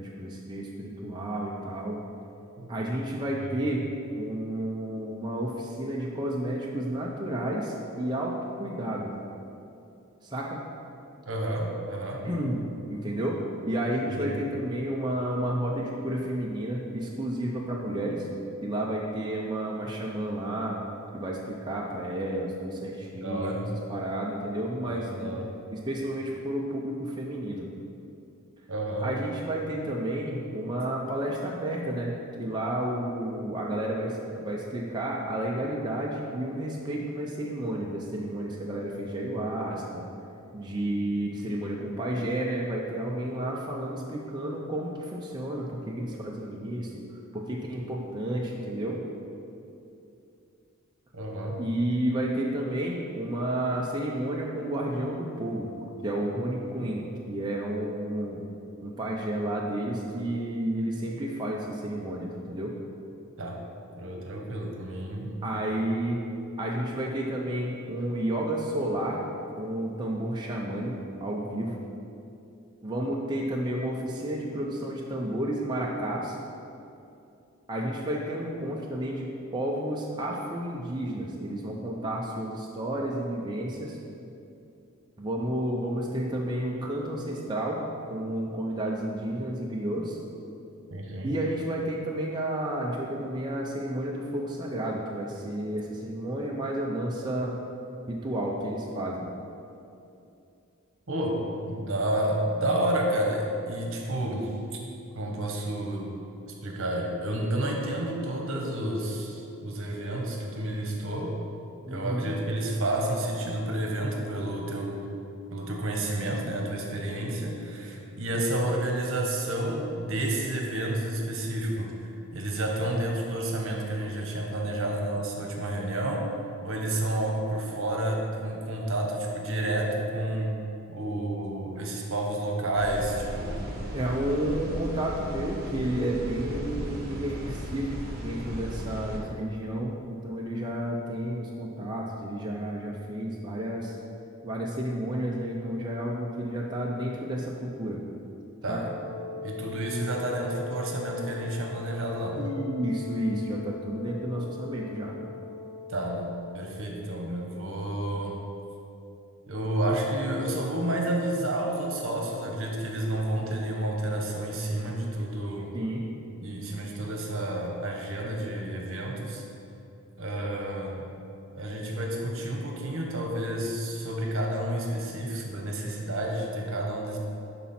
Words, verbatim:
tipo, esse meio espiritual e tal, a gente vai ter um- uma oficina de cosméticos naturais e autocuidado, saca? Aham, aham. Entendeu? E aí a gente vai ter Entendi. também uma, uma roda de cura feminina exclusiva para mulheres, e lá vai ter uma, uma xamã lá que vai explicar para elas tudo Que da certinho, hora. essas paradas, entendeu? Mas Aham, é, especialmente para o público feminino. A aham. gente vai ter também uma palestra aberta, né? Que lá o, a galera vai, vai explicar a legalidade e o respeito nas cerimônias, das cerimônias que a galera fez de ayahuasca, de, de cerimônia com o pajé, né? Vai ter alguém lá falando, explicando como que funciona, por que que eles fazem isso, por que que é importante, entendeu? Aham. E vai ter também uma cerimônia com o guardião do povo, que é o Rony Queen, que é um, um pajé lá deles que ele sempre faz essas cerimônias, entendeu? Tá. Eu, tranquilo também. Aí a gente vai ter também um yoga solar com um tambor xamânico ao vivo. Vamos ter também uma oficina de produção de tambores e maracás. A gente vai ter um encontro também de povos afro-indígenas. Eles vão contar suas histórias e vivências. Vamos, vamos ter também um canto ancestral com convidados indígenas e griots. E a Uhum. gente vai ter também a, a gente vai ter também a cerimônia do fogo sagrado, que vai ser essa cerimônia mais a dança ritual que eles fazem. Pô, da, da hora, cara. E, tipo, como posso explicar? Eu, eu não entendo todos os, os eventos que tu me listou. Eu acredito que Uhum. eles façam sentido para o evento pelo teu, pelo teu conhecimento, né, a tua experiência. E essa organização desses eventos específicos, eles já estão dentro do orçamento que a gente já tinha planejado na nossa última reunião? Ou eles são algo por fora, um contato, tipo, direto com o, esses povos locais, tipo... É um contato meu que ele é bem imersivo dentro dessa, dessa região, então ele já tem os contatos, ele já, já fez várias, várias cerimônias, né? Então já é algo que ele já está dentro dessa cultura, saca? Tá. E tudo isso já está dentro do orçamento que a gente tinha planejado lá. Isso, isso, já está tudo dentro do nosso orçamento já. Tá, perfeito. Então, eu vou. Eu acho que eu só vou mais avisar os outros sócios. Acredito que eles não vão ter nenhuma alteração em cima de tudo, Sim. em cima de toda essa agenda de eventos. Ah, a gente vai discutir um pouquinho, talvez, sobre cada um em específico, sobre a necessidade de ter cada um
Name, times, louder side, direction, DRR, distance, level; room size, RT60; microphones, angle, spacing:
voice 1, 0.0-2.0 2.7-3.9 4.2-9.1 10.2-10.6 12.2-12.6 12.9-18.3 18.6-20.8 21.1-23.6 23.9-25.4 25.7-27.7 29.0-40.1 40.5-46.9 47.3-49.0 51.6-55.7 56.0-58.4 58.8-62.7 65.4-66.2 66.6-69.2 69.6-71.8 72.8-76.4 77.7-84.0 85.2-87.8 88.1-90.2 91.2-97.5 98.1-99.3 111.8-112.3 133.9-144.0 144.4-148.0 148.7-148.8 152.4-155.1 165.7-166.0, right 1 dB, 20° right, -3 dB, 0.6 m, -31 dB
voice 2, 2.6-2.9 3.4-3.6 11.3-12.3 14.1-14.4 23.1-23.7 24.8-25.5 28.7-29.1 51.1-51.6 56.8-57.1 63.4-63.6 64.0-65.6 90.9-91.4 101.1-104.8 105.1-106.1 106.5-111.3 111.9-115.1 115.5-126.3 126.6-130.5 130.9-133.7 148.6-148.9 149.4-152.4 155.9-158.4 159.5-165.8 166.4-169.4 170.2-171.1 171.6-177.2, right 1 dB, 60° right, 0 dB, 1.1 m, -30 dB
sound 1, 132.8-139.2, equal, 45° right, 1.1 m, -36 dB
Wind instrument woodwind instrument, 148.7-156.6, left 5 dB, 30° left, 1.2 m, -40 dB
11.5 x 4.2 x 4.3 m, 2.6 s
head